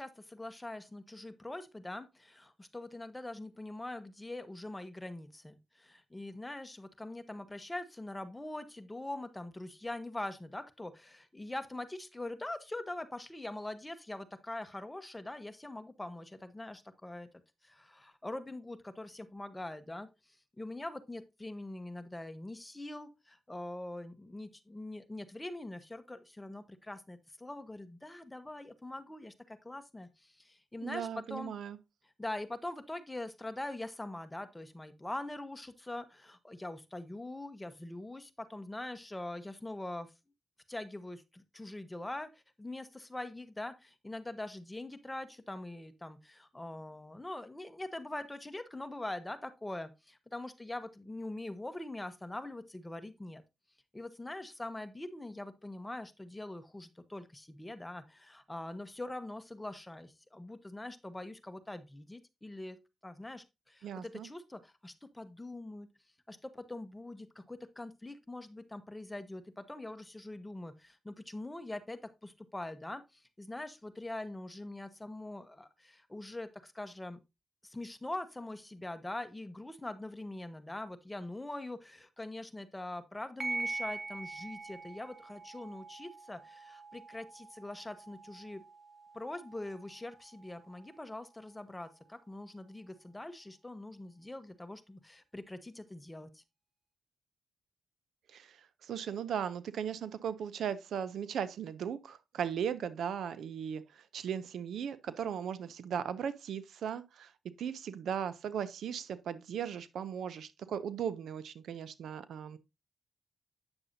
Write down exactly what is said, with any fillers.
часто соглашаюсь на чужие просьбы, да, что вот иногда даже не понимаю, где уже мои границы. И знаешь, вот ко мне там обращаются на работе, дома, там друзья, неважно, да, кто. И я автоматически говорю: "Да, всё, давай, пошли, я молодец, я вот такая хорошая, да, я всем могу помочь". Я так, знаешь, такая, этот, Робин Гуд, который всем помогает, да. И у меня вот нет времени иногда и ни сил, а, нич не нет времени, но я всё рка всё равно прекрасно это слово говорю: "Да, давай, я помогу, я ж такая классная". И знаешь, Да, потом понимаю. да, и потом в итоге страдаю я сама, да, то есть мои планы рушатся, я устаю, я злюсь, потом, знаешь, а, я снова в втягиваюсь в тр чужие дела вместо своих, да, иногда даже деньги трачу там и там, а, ну, не не это бывает очень редко, но бывает, да, такое, потому что я вот не умею вовремя останавливаться и говорить "нет". И вот знаешь, самое обидное, я вот понимаю, что делаю хуже-то только себе, да, а, но всё равно соглашаюсь, будто, знаешь, что боюсь кого-то обидеть или, а, знаешь, вот это Ясно. чувство: "А что подумают? А что потом будет? Какой-то конфликт, может быть, там произойдет". И потом я уже сижу и думаю: "Ну почему я опять так поступаю?" Да. И знаешь, вот реально уже мне от само а, уже, так скажем, смешно от самой себя, да, и грустно одновременно, да. Вот я ною, конечно, это правда мне мешает там жить это. Я вот хочу научиться прекратить соглашаться на чужие просьбы в ущерб себе. Помоги, пожалуйста, разобраться, как нужно двигаться дальше и что нужно сделать для того, чтобы прекратить это делать. Слушай, ну да, ну ты, конечно, такой, получается, замечательный друг, коллега, да, и член семьи, к которому можно всегда обратиться, и ты всегда согласишься, поддержишь, поможешь. Такой удобный очень, конечно, ам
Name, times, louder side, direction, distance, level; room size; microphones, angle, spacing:
voice 1, 0.0-17.3 17.6-31.5 32.0-40.1 40.7-53.4 53.9-65.9 66.3-77.2 77.6-88.6 89.1-96.4, left 2 dB, 15° left, 1.0 m, -43 dB
voice 2, 30.8-31.8 63.8-64.3 98.3-98.5 98.8-107.3 107.6-112.6, right 8 dB, 85° right, 0.6 m, -37 dB
sound 1, 83.4-92.4, right 3 dB, 35° right, 1.0 m, -44 dB
8.8 x 6.7 x 2.7 m
cardioid pair, 70°, 0 cm